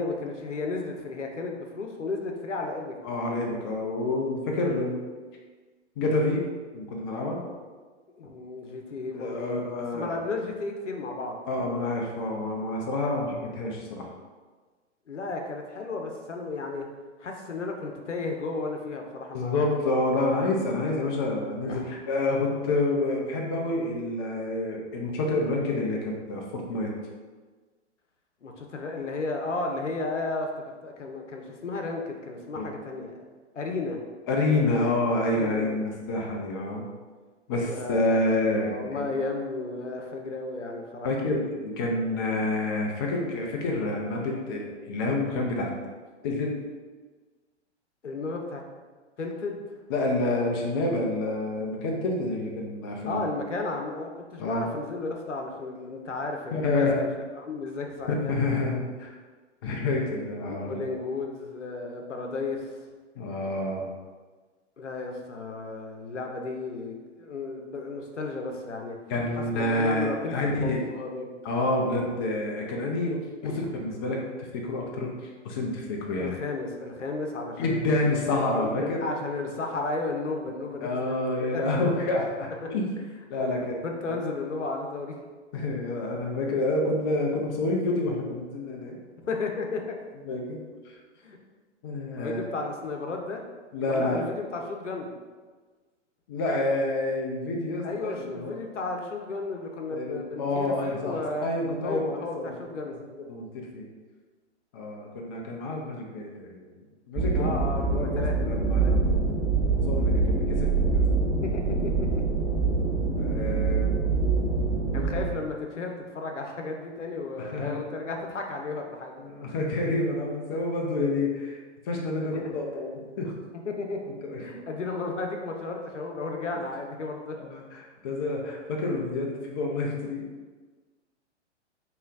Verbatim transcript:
ما كانتش هي نزلت فري، هي كانت بفلوس ونزلت فري على ايبك. اه على ايبك. اه وفاكر جاتا في كنت بلعبها جي تي اي برضه. بس ما لعبناش جي تي اي كتير مع بعض. اه ما عارف. اه صراحه ما حبيتهاش الصراحه. لا كانت حلوه بس انا يعني حاسس ان انا كنت تايه جوه وانا فيها بصراحه. بالظبط. اه لا انا عايز انا عايز يا باشا ننزل. آه كنت بحب قوي الماتشات الرانكد اللي كانت فورتنايت. ماتشات الر- اللي هي اه اللي هي اه افتكرت كان ما كانش اسمها رانكد، كان اسمها حاجه تانية، ارينا. ارينا. اه ايوه ايوه الساحه دي. اه بس آه والله ايام فجر قوي يعني بصراحه. فاكر كان آه، فاكر فاكر مادة اللعبة كان بتاعت تلتد. المابا بتاعت تلتد. لا ال- مش اللعبة، المكان تلتد اللي كان في اه ال... المكان عم ما كنتش بعرف اه انزله يا اسطى علشان انت عارف الريكوست بشكل عام ازاي ساعتها. فاكر. اه بولينج وودز، آه، بارادايس. اه لا يا اسطى اللعبة دي ب- نوستالجيا بس يعني. كان حسبي ونعم آه، الوكيل في عندي. الموضوع دول. اه بجد. آه، كان عندي موسم بالنسبة لك تفتكره أكتر موسم تفتكره يعني. الخامس الخامس علشان جدا الصحراء فاكر. عشان الصحراء، ايوه النوبة النوبة نزلت. اه يا لا لا كانت. كنت انزل النوبة على طول. انا فاكر انا كنت كنت مصورين فيديو واحنا كنا نزلنا هناك. فاكر. الفيديو آه بتاع السنايبرات ده لا ولا لا الفيديو بتاع الشوت جن؟ لا. آه الفيديو يا اسطى ايوه الش- اللي هو الفيديو بتاع الشوت جن اللي كنا ب- بنطير اه ايوه فيه صح صح. ايوه كنت ايوه وهو كنت هو لسه بتاع الشوت جن. لسه كنا بنطير فيه. اه كنا كان معاهم ماجيك باي تقريبا. ماجيك اه كان اه كان كنا برضه ثلاثة اصلا كنا لما ثلاثة صور فيديو كان بيكسف موت يا اسطى. آه كان خايف لما تتشهر تتفرج على الحاجات دي تاني و- وترجع تضحك عليه ولا حاجة. تقريبا. آه، بس هو برضه يعني فشنا منه ادينا لقطة. كنت رخم. ادينا ما اديك ما اتشهرتش اهو، لو رجعنا عادي برضه. آه، ده زي- فاكر الفيديوهات فيفا اونلاين ثلاثة.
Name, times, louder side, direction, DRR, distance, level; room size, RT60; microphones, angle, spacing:
voice 1, 0.0-3.0 8.2-9.7 9.9-11.4 15.1-16.9 17.2-19.7 21.7-21.9 28.4-33.2 33.5-34.0 34.6-35.0 35.3-35.8 37.6-38.2 38.6-41.1 48.0-48.6 49.2-49.6 53.1-57.1 57.3-58.4 60.4-62.8 64.8-69.0 69.3-71.3 73.4-73.7 76.2-77.9 78.3-81.6 82.6-82.7 83.4-85.1 89.2-90.0 91.2-91.4 92.2-93.4 93.9-95.1 97.8-101.5 101.8-103.0 107.4-108.9 111.4-112.2 113.3-113.5 114.9-119.2 122.2-122.5 123.7-124.0 124.4-127.4, left 3 dB, 85° left, 2 dB, 0.7 m, -33 dB
voice 2, 3.0-5.0 6.0-6.4 6.7-7.4 9.1-10.2 11.5-14.1 19.3-26.9 32.6-32.7 34.3-36.9 37.5-39.1 41.0-45.7 46.2-46.6 49.9-53.2 54.4-54.7 56.5-57.0 58.3-59.1 59.6-60.8 63.2-63.8 69.1-70.8 71.4-76.4 77.6-79.0 80.8-82.9 83.3-83.8 85.5-89.0 90.3-91.0 91.8-92.4 93.7-94.2 96.3-98.6 99.9-102.6 102.9-103.0 103.3-103.9 104.7-106.7 107.1-107.6 107.9-109.2 109.9-111.0 113.1-114.1 117.4-117.8 119.2-121.6 121.9-123.3 124.3-124.4 127.3-130.3, left 2 dB, 20° left, -1 dB, 0.4 m, -28 dB
sound 1, 107.1-115.3, right 4 dB, 35° right, 0.9 m, -25 dB
4.9 x 2.9 x 2.4 m, 1.4 s
figure-of-eight pair, 115°, 36 cm